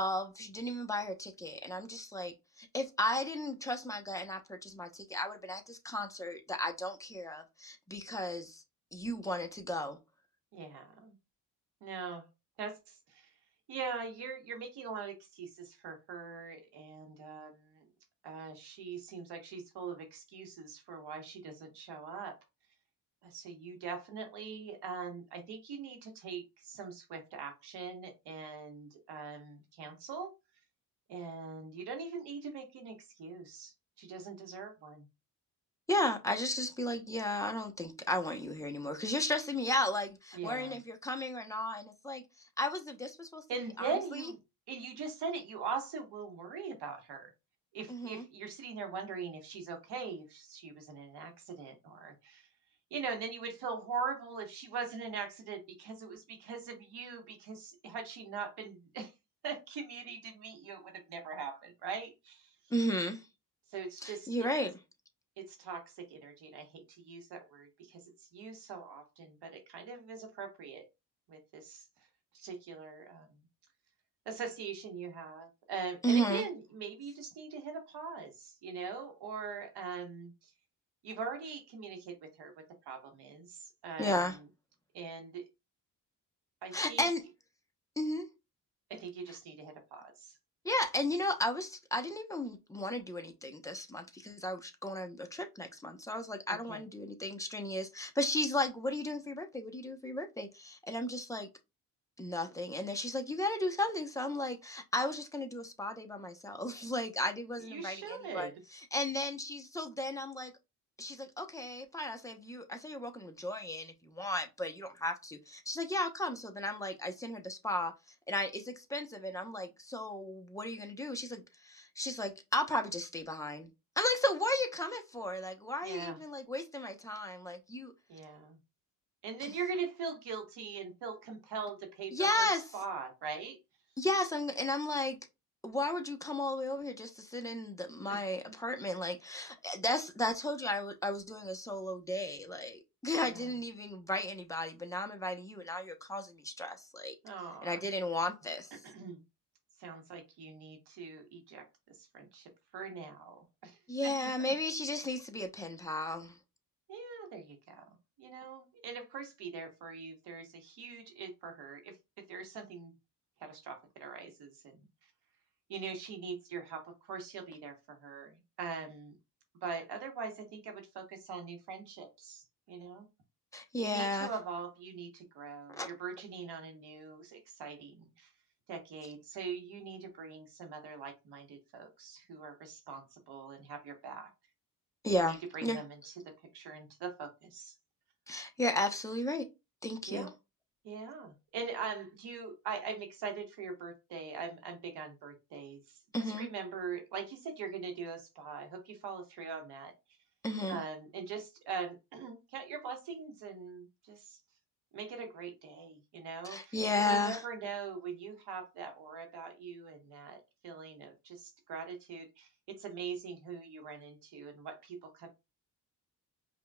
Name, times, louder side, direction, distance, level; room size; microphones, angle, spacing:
voice 1, 0.0-8.6 8.9-10.0 35.9-42.2 42.6-43.4 43.8-44.3 47.9-48.2 62.7-63.2 64.0-64.7 76.0-76.4 84.0-84.4 86.7-87.2 88.0-88.3 90.6-101.5 102.2-108.5 108.9-110.5 111.0-117.9 118.3-123.7 124.0-127.9 132.1-132.6 134.0-135.2 135.6-147.1 147.6-148.7 153.9-156.4 173.5-174.3 175.7-175.9 185.0-185.8 188.3-189.5 189.8-190.3 196.1-196.5 200.4-200.8 206.4-207.4, left 1 dB, 10° left, 0.8 m, -35 dB
voice 2, 10.5-11.1 11.8-12.3 12.6-13.3 13.7-17.9 18.2-22.3 23.2-30.3 31.1-35.1 40.3-40.8 43.5-44.4 44.7-47.3 47.7-52.5 52.9-59.1 59.4-62.5 63.7-64.3 65.4-70.9 71.3-71.8 72.3-73.4 74.3-80.5 81.0-82.5 82.9-84.3 84.9-85.5 86.6-87.1 88.9-90.4 96.7-96.8 107.6-108.6 125.8-126.2 128.1-128.6 129.2-133.6 138.1-138.2 143.2-143.5 147.2-147.9 148.8-149.2 149.8-154.3 156.9-157.8 158.2-162.0 162.3-162.9 163.4-164.8 165.7-169.1 169.6-173.1 173.8-178.3 178.7-184.3 185.2-186.1 186.5-187.7 190.1-190.3 190.8-199.9 200.7-204.4 204.9-215.3, right 5 dB, 85° right, 1.2 m, -42 dB
5.0 x 2.4 x 2.3 m
cardioid pair, 80°, 39 cm